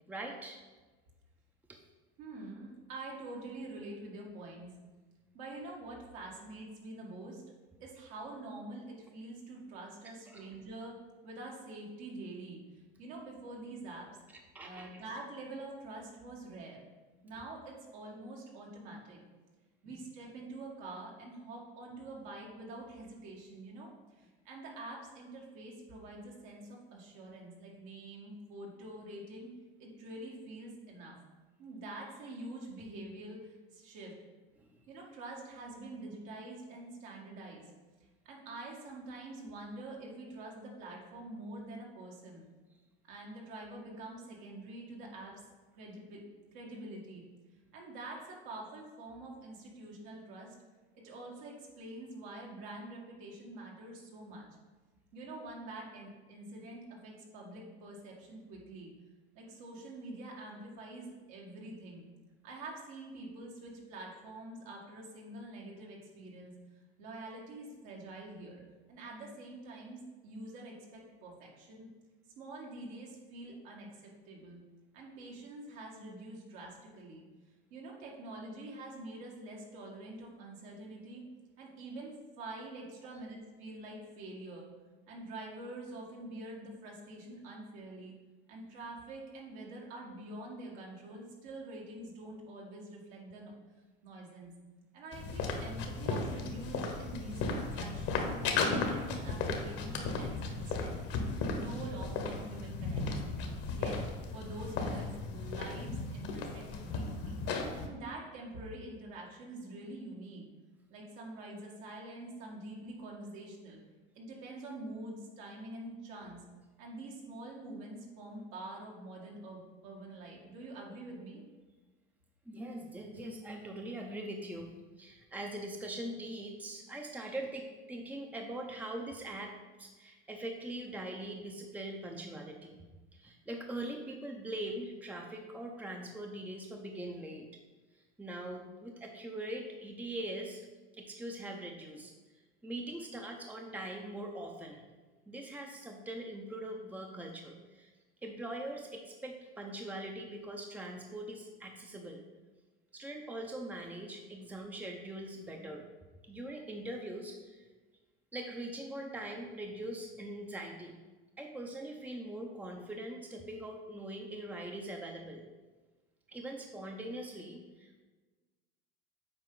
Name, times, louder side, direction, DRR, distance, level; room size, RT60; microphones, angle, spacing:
voice 1, 0.1-0.6 10.3-10.5 14.5-15.0 19.8-20.0 34.6-34.7 83.1-83.2 122.5-132.8 133.1-137.5 138.2-140.7 140.9-142.1 142.6-144.8 145.3-147.9 148.2-152.2 152.9-155.9 156.2-157.6 158.3-161.0 161.4-165.4 166.3-168.0, right 1 dB, 5° right, 2 dB, 0.7 m, -42 dB
voice 2, 2.2-4.7 5.3-7.4 7.8-11.0 11.2-12.6 13.0-14.1 14.6-16.8 17.2-19.2 19.8-23.9 24.2-29.5 29.8-31.2 31.6-34.1 34.9-37.7 38.3-42.4 43.1-45.4 45.7-46.2 46.5-47.2 47.7-50.5 50.9-54.5 55.1-58.9 59.3-62.1 62.4-66.5 67.0-68.6 68.9-71.9 72.4-74.6 74.9-77.2 77.7-81.2 81.6-84.7 85.1-88.1 88.5-93.5 94.0-94.5 94.9-101.2 101.5-103.4 103.7-104.0 104.3-107.4 107.8-110.4 110.9-113.8 114.2-116.4 116.8-121.4, right 2 dB, 65° right, -2 dB, 2.0 m, -46 dB
sound 1, 95.1-107.9, left 3 dB, 55° left, 1.2 m, -35 dB
7.9 x 4.5 x 3.9 m, 1.3 s
hypercardioid pair, 95°, 29 cm